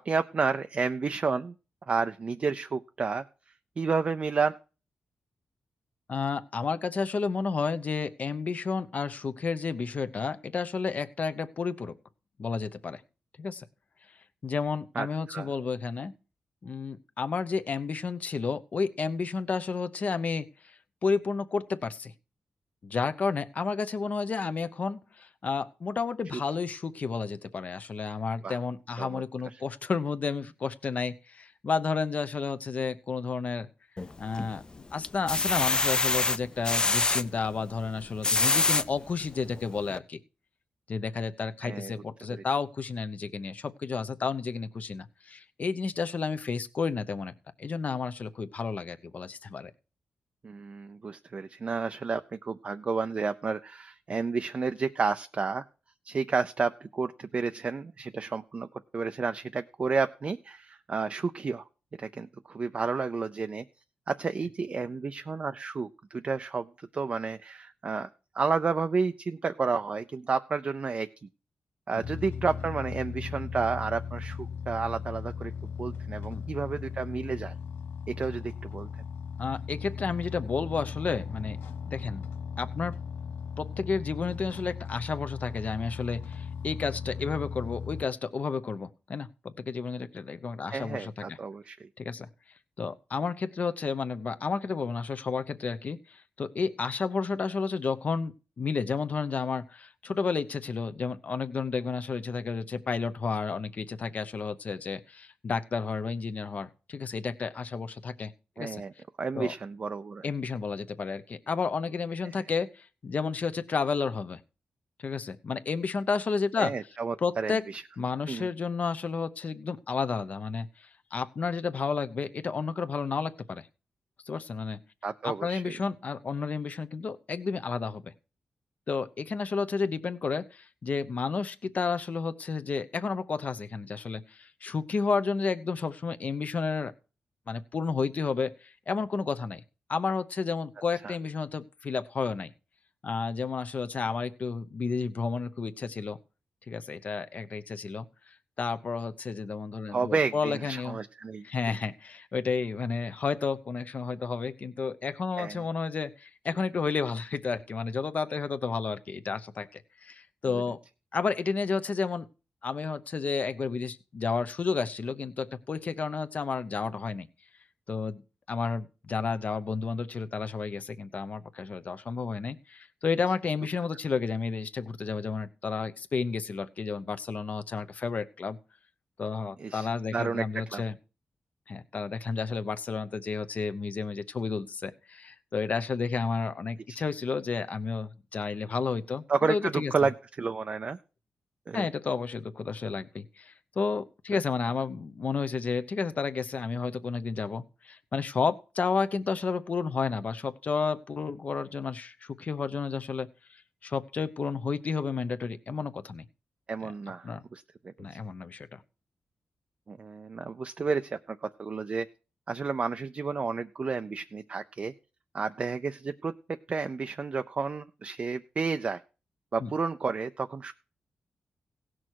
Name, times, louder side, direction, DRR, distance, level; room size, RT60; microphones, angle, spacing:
voice 1, 0.0-1.5 1.9-3.2 3.8-4.6 14.9-15.5 28.4-28.6 29.0-29.2 29.5-29.6 41.6-41.9 42.3-42.4 50.4-55.6 56.0-58.7 58.9-61.6 62.0-63.6 64.1-68.1 68.3-71.1 71.9-75.5 75.8-77.6 78.1-79.0 90.7-91.9 108.6-108.9 109.2-110.3 116.6-117.8 118.3-118.5 125.0-125.7 141.0-141.2 149.9-151.4 155.4-155.6 179.6-180.4 180.7-180.8 189.3-191.0 191.7-191.9 206.7-207.9 209.9-212.1 212.5-214.9 215.3-216.3 216.7-219.0 219.5-220.7, right 4 dB, 40° right, 9 dB, 0.5 m, -31 dB
voice 2, 6.1-11.9 12.4-13.0 13.4-13.7 14.4-16.1 16.6-22.1 22.8-33.7 34.2-40.2 40.9-47.3 47.6-49.7 71.9-72.0 76.3-76.4 79.4-81.6 81.8-82.3 82.6-82.9 83.2-91.4 92.0-92.3 92.8-108.8 109.3-109.5 110.2-114.4 115.0-116.7 117.2-117.6 118.0-123.7 124.2-124.8 125.2-128.1 128.9-136.9 137.5-139.6 139.9-142.5 143.0-146.2 146.7-151.0 151.4-160.8 161.1-162.3 162.6-167.3 167.9-168.2 168.5-178.6 179.2-180.9 181.7-189.2 189.5-189.9 191.7-206.3 206.8-206.9 207.2-207.4 208.0-208.8 219.6-219.7, left 5 dB, 50° left, 10 dB, 0.8 m, -31 dB
sound 1, 34.0-34.6 35.0-37.2 38.0-38.9 39.5-39.6 39.9-40.0, left 3 dB, 25° left, 0.5 m, -25 dB
sound 2, 72.0-88.0, left 6 dB, 85° left, 0.7 m, -38 dB
17.0 x 6.3 x 4.6 m, 0.34 s
cardioid pair, 100°, 3 cm